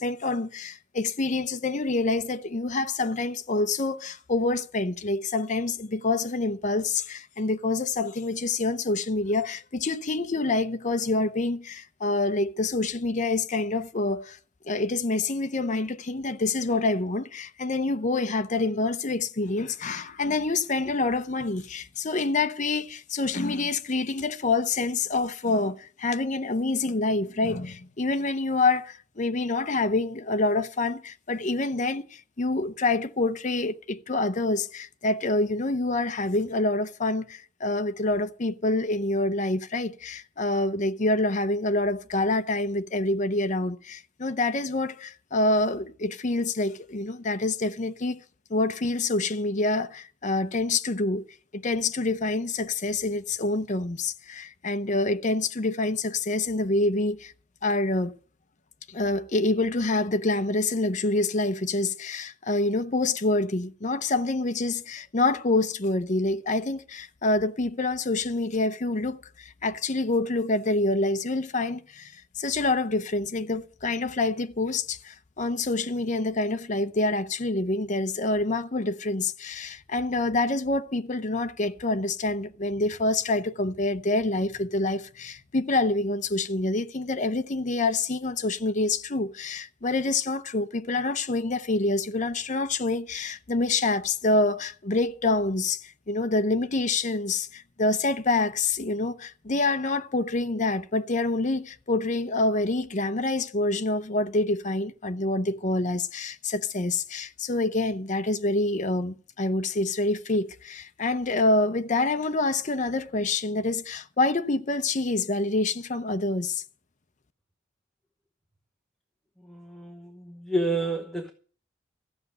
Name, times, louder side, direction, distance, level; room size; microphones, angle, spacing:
voice 1, 0.0-14.4 14.6-48.2 48.5-51.2 51.5-57.3 57.6-58.1 58.9-116.6, left 2 dB, 40° left, 0.7 m, -27 dB
voice 2, 119.5-121.3, right 1 dB, ahead, 1.0 m, -30 dB
14.5 x 6.8 x 9.6 m
head